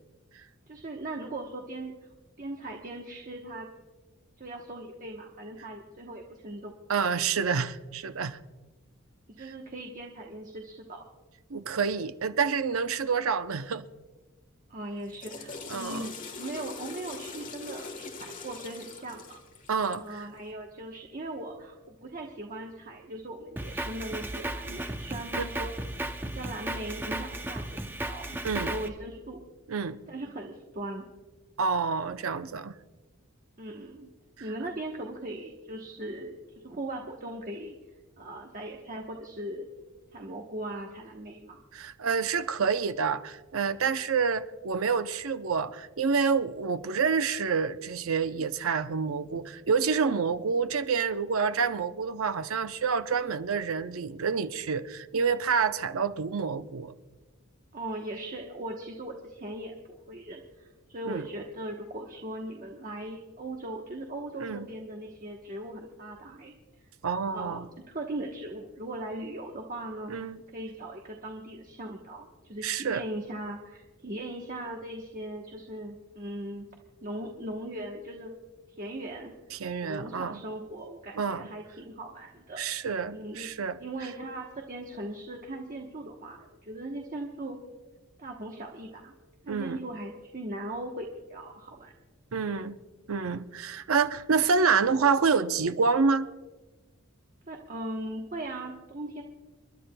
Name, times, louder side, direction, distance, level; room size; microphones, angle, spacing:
voice 1, 0.7-1.9 2.4-3.7 4.4-6.7 9.3-11.0 14.7-19.4 20.0-25.7 26.2-29.4 30.1-31.1 33.6-34.1 34.4-36.4 36.6-37.8 38.2-39.6 40.1-41.6 57.7-66.5 67.3-70.3 70.5-76.7 77.0-78.4 78.8-79.3 79.8-82.8 83.1-83.5 83.8-87.6 88.2-89.1 89.5-91.9 97.5-99.2, right 1 dB, 40° right, 1.0 m, -39 dB
voice 2, 6.9-8.4 9.4-9.5 11.5-13.8 15.7-16.1 19.7-20.3 25.4-25.5 28.4-28.7 29.7-30.0 31.6-32.8 34.4-34.5 41.7-56.9 61.1-61.3 64.4-64.7 67.0-67.7 70.1-70.4 72.6-73.0 79.5-80.4 81.1-81.5 82.6-83.8 89.5-89.8 92.3-92.8 93.1-96.3, right 5 dB, 85° right, 0.6 m, -28 dB
Water / Toilet flush, 14.9-20.2, left 4 dB, 40° left, 1.3 m, -42 dB
Drum kit, 23.6-28.9, right 1 dB, 10° right, 0.5 m, -35 dB
30.0 x 11.5 x 2.2 m
head